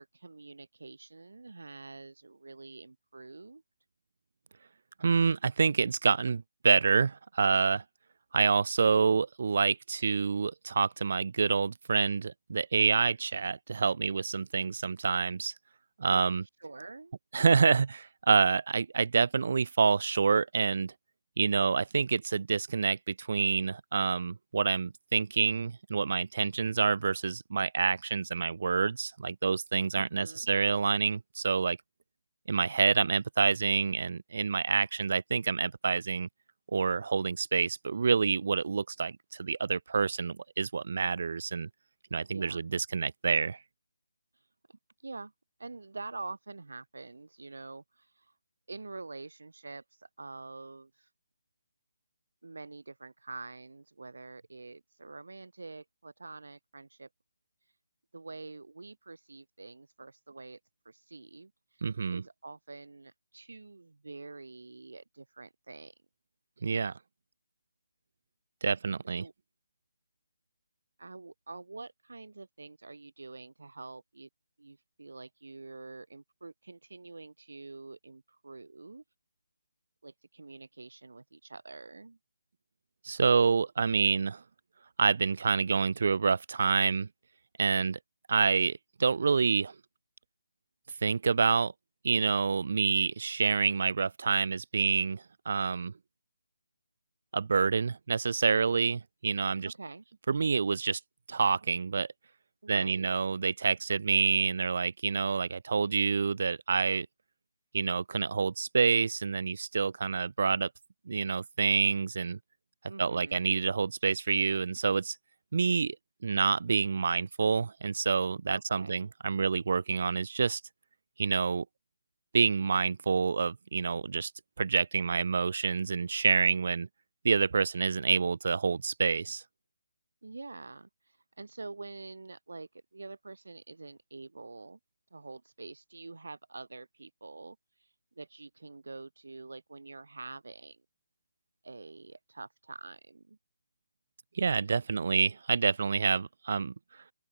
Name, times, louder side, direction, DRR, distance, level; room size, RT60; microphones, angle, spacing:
voice 1, 0.0-3.6 16.6-17.1 29.9-30.5 42.2-42.6 44.3-45.3 45.6-48.3 48.7-51.1 52.4-57.1 58.1-60.6 60.8-61.8 62.1-65.9 66.7-66.9 69.2-69.3 71.0-74.3 74.6-79.0 80.0-82.2 99.6-100.0 102.6-103.1 112.9-113.4 118.5-119.0 130.2-134.8 135.1-140.8 141.6-143.4, right 3 dB, 70° right, 3.1 m, -46 dB
voice 2, 5.0-7.8 8.3-15.5 16.0-16.4 17.3-20.9 21.4-31.8 32.5-36.3 36.7-41.7 42.1-43.6 61.8-62.2 66.6-66.9 68.6-69.2 83.0-84.4 85.0-87.1 87.6-88.0 88.3-89.7 91.0-91.7 92.0-95.9 97.3-99.7 100.3-101.0 101.3-102.1 102.7-107.1 107.7-110.7 111.1-112.4 113.0-115.2 115.5-116.0 116.2-120.6 121.2-121.6 122.3-124.3 124.6-126.9 127.2-129.4 144.3-146.7, right 5 dB, 55° right, 0.5 m, -27 dB
open air
figure-of-eight pair, 150°, 0 cm